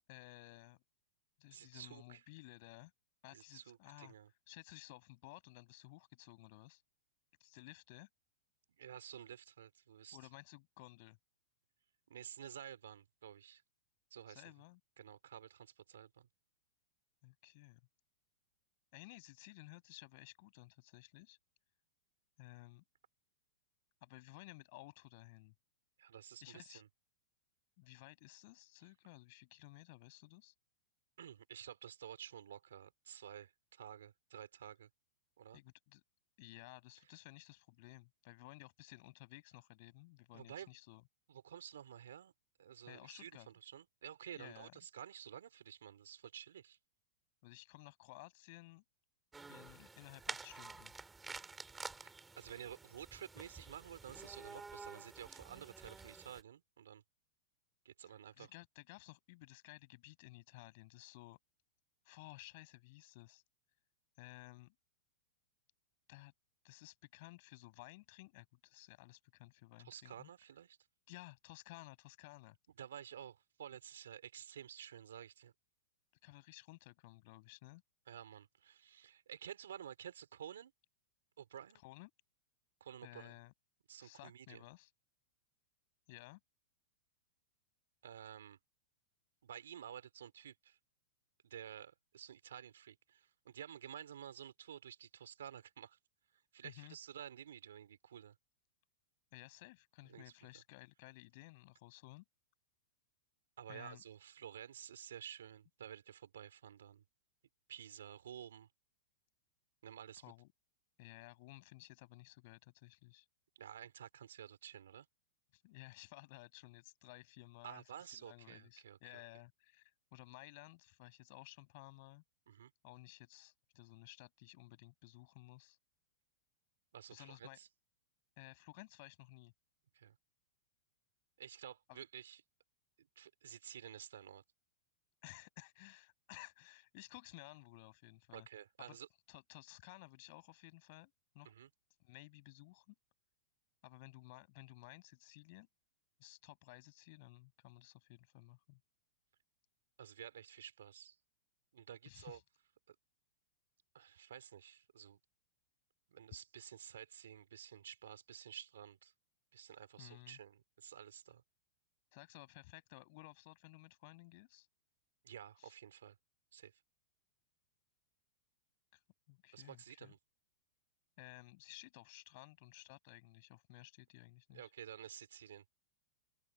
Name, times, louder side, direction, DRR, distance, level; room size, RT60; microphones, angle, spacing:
voice 1, 0.1-0.8 1.4-2.9 3.2-4.1 4.5-6.8 7.4-8.1 10.1-11.2 14.3-14.8 17.2-17.8 18.9-21.4 22.4-22.8 24.0-25.5 26.4-26.8 27.8-30.5 35.5-36.0 36.4-41.0 42.9-43.5 44.4-44.7 47.4-48.8 49.5-50.9 58.4-61.4 62.1-63.4 64.2-64.7 66.1-66.3 66.6-70.3 71.1-72.6 76.2-77.8 81.8-82.1 83.0-83.5 84.0-84.9 86.1-86.4 96.6-97.0 99.3-102.2 103.7-104.0 110.2-110.5 111.0-113.3 115.5-122.2 122.8-125.8 127.1-127.6 128.4-129.5 131.9-132.0 135.2-138.5 138.8-139.0 139.3-141.5 142.0-143.0 143.8-145.7 146.2-148.8 152.1-152.4 160.0-160.4 162.1-164.7 165.6-165.7 168.9-169.0 169.3-170.1 171.2-174.7, left 22 dB, 55° left, 7.2 m, -56 dB
voice 2, 1.5-2.2 3.3-4.3 8.8-10.2 12.1-13.6 14.1-14.5 15.0-16.3 26.0-26.9 31.2-34.9 35.4-35.6 40.3-40.7 41.3-42.3 42.6-46.8 52.0-57.0 57.8-58.5 69.8-70.8 72.8-75.5 78.1-80.7 81.4-81.8 82.8-83.3 83.9-84.6 88.0-88.6 89.4-90.8 91.4-96.0 96.5-98.4 100.0-100.3 103.6-107.0 107.7-108.7 109.8-110.2 113.6-115.1 117.6-119.2 122.5-122.7 126.9-127.7 129.9-130.2 131.4-132.4 133.0-134.4 138.3-139.1 141.4-141.7 150.0-151.2 151.7-152.4 152.9-153.0 153.9-155.2 156.1-159.1 159.5-161.4 165.2-166.2 166.5-166.8 169.5-170.2 174.5-175.7, right 9 dB, 85° right, 4.3 m, -52 dB
sound 1, 49.3-56.4, right 4 dB, 10° right, 4.4 m, -50 dB
open air
hypercardioid pair, 125°, 0 cm